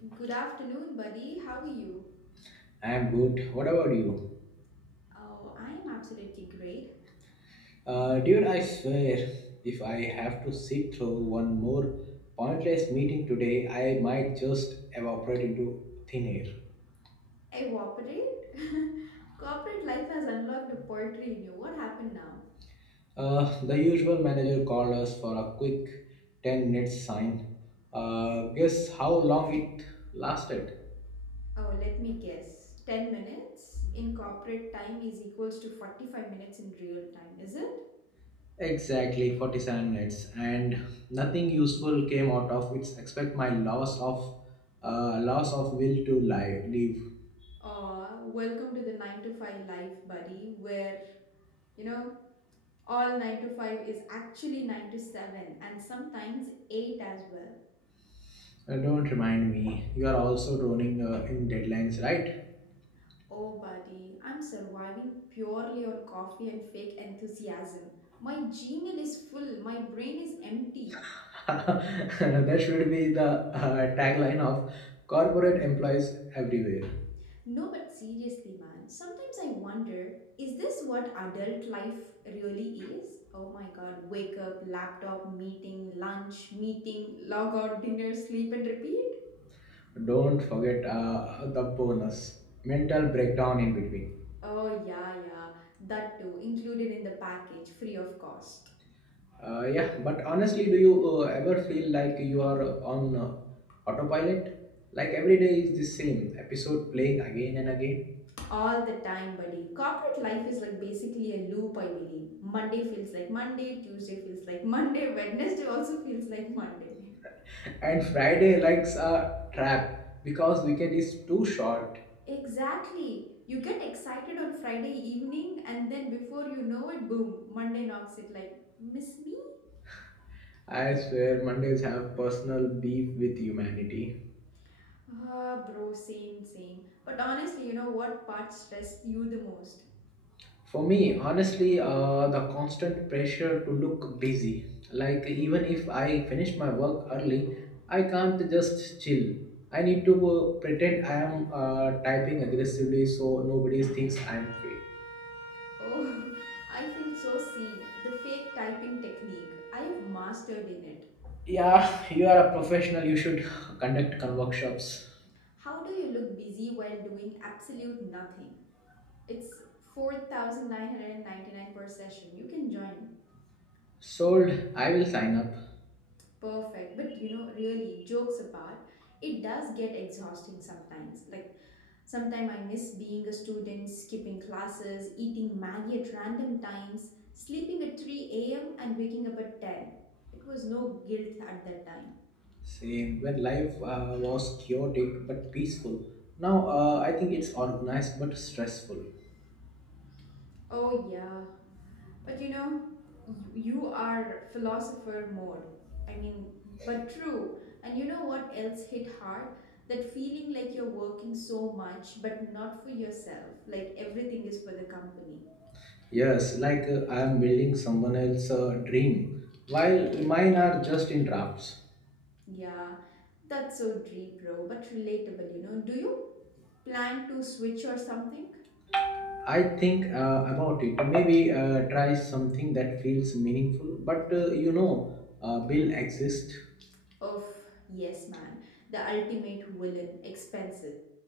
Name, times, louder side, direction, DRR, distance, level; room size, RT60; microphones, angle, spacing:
voice 1, 0.0-2.0 5.1-6.8 17.5-22.4 31.6-32.4 32.9-37.7 47.6-51.1 51.8-52.1 52.9-56.4 56.7-57.5 63.3-67.9 68.2-70.9 77.2-80.1 80.4-83.1 83.3-89.1 94.4-98.6 106.5-106.7 108.4-117.2 117.8-118.0 122.3-123.2 123.5-128.5 128.8-129.5 134.7-136.8 137.1-139.7 155.8-160.9 165.6-168.5 169.3-169.6 170.0-173.1 176.4-187.0 187.5-189.9 190.4-192.1 200.7-201.5 202.3-202.8 203.3-205.6 206.1-215.4 222.5-223.2 223.5-226.2 226.8-228.5 237.2-240.9, left 1 dB, 75° left, -1 dB, 1.5 m, -36 dB
voice 2, 2.8-4.2 7.5-7.6 7.9-9.4 9.6-11.9 12.4-14.6 14.9-15.7 16.1-16.5 23.2-25.8 26.4-27.4 27.9-30.6 38.6-40.8 41.1-42.8 43.2-44.2 44.8-47.0 58.3-62.3 70.9-76.9 90.0-92.3 92.6-94.1 99.4-103.3 103.9-104.4 104.9-108.0 117.5-119.9 120.2-121.8 129.9-130.1 130.7-134.1 140.7-144.6 144.9-147.6 147.9-149.3 149.7-154.8 161.5-165.1 174.0-175.5 177.6-177.7 192.7-196.0 196.4-199.0 203.3-203.4 206.8-206.9 215.7-219.2 219.7-221.7 228.9-235.0 235.4-236.6, equal, ahead, -2 dB, 0.5 m, -27 dB
Wind instrument woodwind instrument, 154.3-160.4, right 1 dB, 45° left, 1.3 m, -43 dB
3.8 x 2.7 x 4.1 m, 0.84 s
figure-of-eight pair, 100°, 46 cm